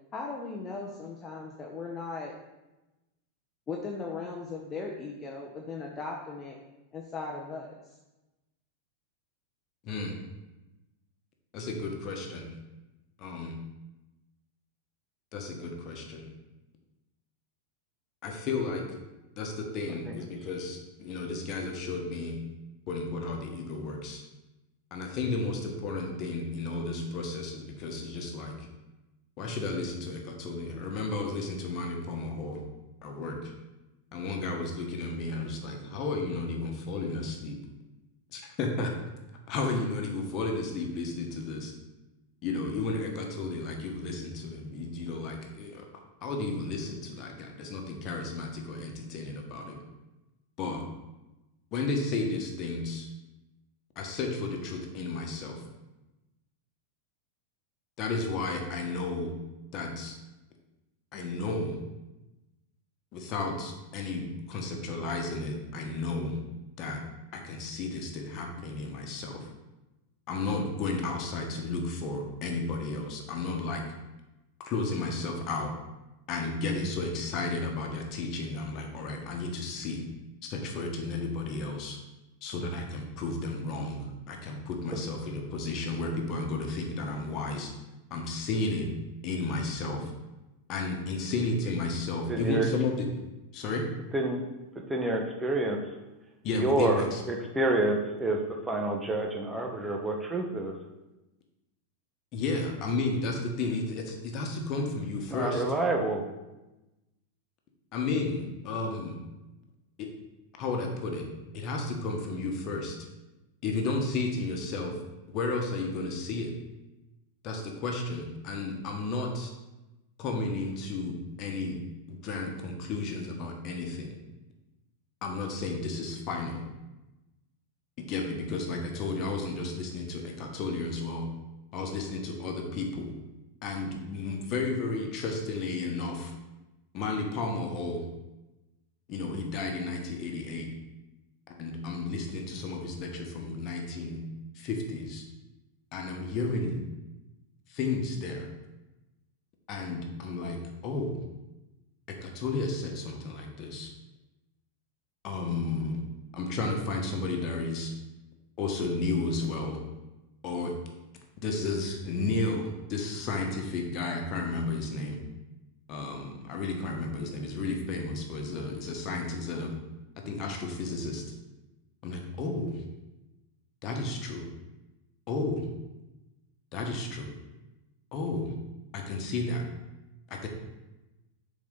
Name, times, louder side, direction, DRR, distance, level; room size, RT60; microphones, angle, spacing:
voice 1, 0.1-2.3 3.7-6.6 6.9-7.8, left 4 dB, 25° left, 0 dB, 0.9 m, -38 dB
voice 2, 9.8-10.1 11.5-12.5 13.2-13.5 15.3-16.3 18.2-19.0 19.4-22.4 22.9-24.2 24.9-28.7 29.4-32.6 33.0-33.5 34.1-37.6 38.3-38.9 39.5-41.7 42.4-45.8 46.2-49.8 50.6-50.8 51.7-53.1 53.9-55.6 58.0-59.3 59.7-60.2 61.1-61.8 63.1-66.4 66.8-67.0 67.3-69.5 70.3-73.8 74.6-75.7 76.3-80.0 80.4-82.0 82.4-87.7 88.1-88.9 89.2-90.1 90.7-93.1 93.5-93.9 96.4-97.2 102.3-105.6 107.9-109.2 110.0-110.1 110.6-111.3 111.5-113.0 113.6-115.0 115.3-116.5 117.4-119.5 120.2-121.8 122.1-124.2 125.2-126.6 128.0-131.3 131.7-133.1 133.6-136.3 136.9-138.0 139.1-140.7 141.5-144.2 144.5-145.2 145.9-146.8 147.7-148.5 149.7-151.2 152.1-153.9 155.2-156.0 156.3-157.9 158.6-159.8 160.4-160.7 161.4-165.2 165.9-169.8 170.2-171.2 172.0-172.8 173.8-174.5 175.3-175.7 176.7-177.3 178.1-178.5 178.9-179.7 180.3-180.5, left 3 dB, 45° left, 2 dB, 1.3 m, -33 dB
voice 3, 92.3-92.7 94.1-94.4 94.9-95.9 96.5-100.7 105.3-106.3, right 2 dB, 15° right, 1 dB, 1.2 m, -28 dB
7.1 x 4.2 x 4.0 m, 1.0 s
hypercardioid pair, 95°, 0 cm